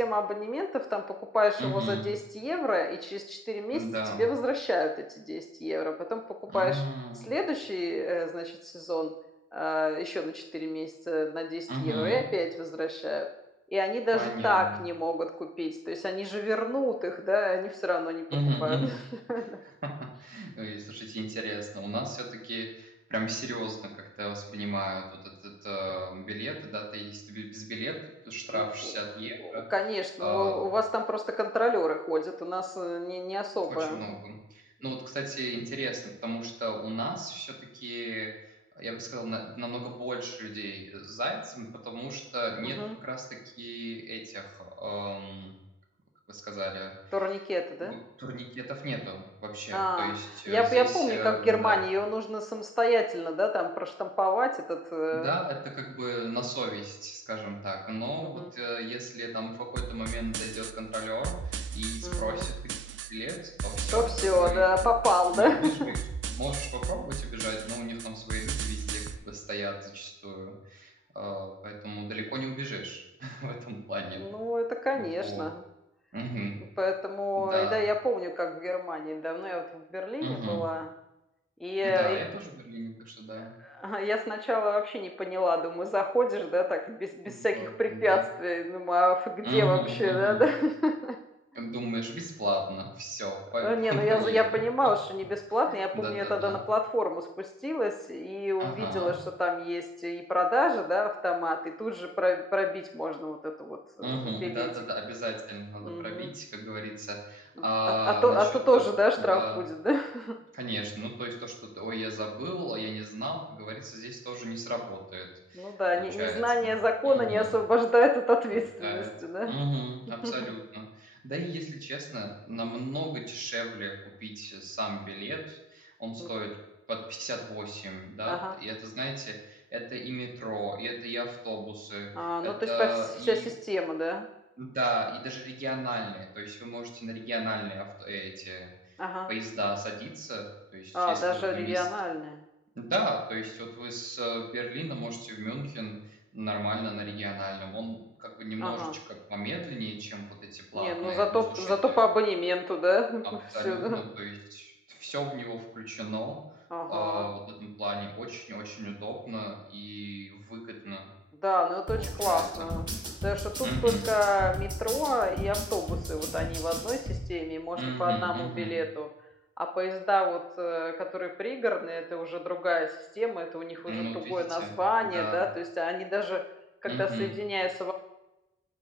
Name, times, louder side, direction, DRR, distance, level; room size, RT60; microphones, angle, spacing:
voice 1, 0.0-3.8 4.2-6.2 6.5-6.8 7.2-9.1 9.5-13.3 13.7-18.3 18.6-19.0 19.3-19.6 28.5-28.7 29.4-34.2 42.6-43.0 47.1-48.0 49.7-50.1 50.5-55.3 58.3-58.5 62.0-62.5 63.9-65.9 74.2-75.6 76.8-80.9 81.6-82.2 83.6-91.2 93.6-104.7 105.8-106.3 107.9-110.4 115.5-119.5 120.2-120.3 126.2-126.3 128.3-128.5 132.2-132.9 133.3-133.4 133.6-134.3 139.0-139.3 140.9-142.4 148.6-149.0 150.7-153.2 153.6-154.0 156.7-157.2 161.4-162.8 163.2-169.1 169.6-176.4 176.8-177.9, left 1 dB, ahead, 2 dB, 0.3 m, -29 dB
voice 2, 1.6-2.1 3.7-4.2 6.5-7.3 11.7-12.2 14.1-14.8 18.3-18.9 20.2-27.9 28.2-29.6 30.2-30.6 33.7-43.2 43.6-45.5 46.3-46.9 47.8-51.8 55.1-62.7 63.1-64.9 65.3-66.0 66.4-74.2 74.9-75.5 76.1-76.6 77.4-77.8 80.2-80.6 81.8-83.5 87.3-88.2 89.4-90.4 91.5-94.6 95.9-96.6 98.6-99.2 104.0-108.5 108.7-108.8 109.3-109.6 110.5-116.4 117.0-117.5 118.5-119.1 119.5-126.5 126.9-133.5 134.6-138.7 139.3-141.9 142.8-145.9 146.3-150.2 150.5-152.0 153.5-161.1 162.0-162.7 163.6-164.0 167.7-168.8 173.9-174.7 175.1-175.4 176.9-177.3, right 1 dB, 50° right, 2 dB, 1.2 m, -35 dB
sound 1, 59.8-69.2, right 6 dB, 75° right, 0.4 m, -36 dB
sound 2, 161.9-167.2, equal, 25° right, 1.1 m, -34 dB
7.1 x 4.7 x 5.1 m, 0.93 s
head